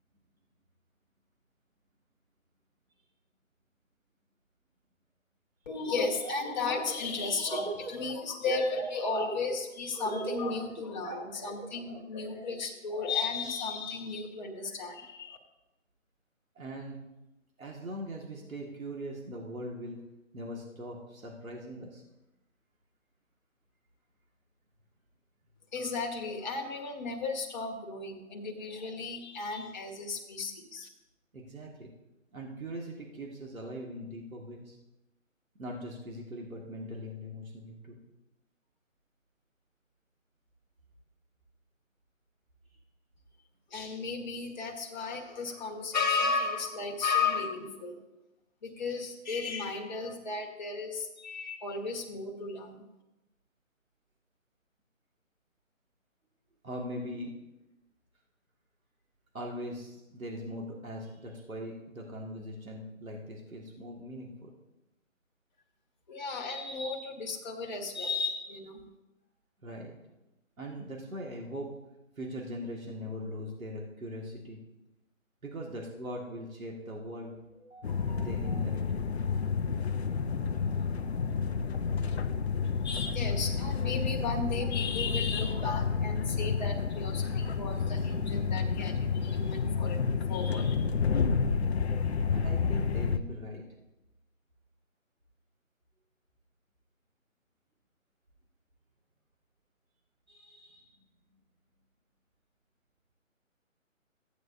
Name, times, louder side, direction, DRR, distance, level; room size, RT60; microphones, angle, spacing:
voice 1, 5.6-15.4 25.7-30.9 43.7-48.0 48.6-52.8 66.1-68.8 82.8-90.7, left 4 dB, 35° left, 1 dB, 1.6 m, -34 dB
Laughter, 6.0-6.4 6.7-8.1 8.5-8.8 9.2-12.0, right 4 dB, 65° right, 2.6 m, -40 dB
voice 2, 16.6-17.0 17.6-20.0 20.3-22.0 31.3-31.9 32.3-34.8 35.6-38.0 56.6-57.4 59.3-64.5 69.6-70.0 70.6-71.7 72.2-74.6 75.4-78.8 92.3-93.6 100.3-100.9, equal, 90° right, -1 dB, 2.0 m, -41 dB
sound 1, 77.8-93.2, left 5 dB, 50° left, 0.7 m, -30 dB
15.0 x 9.3 x 2.7 m, 0.98 s
figure-of-eight pair, 155°, 40 cm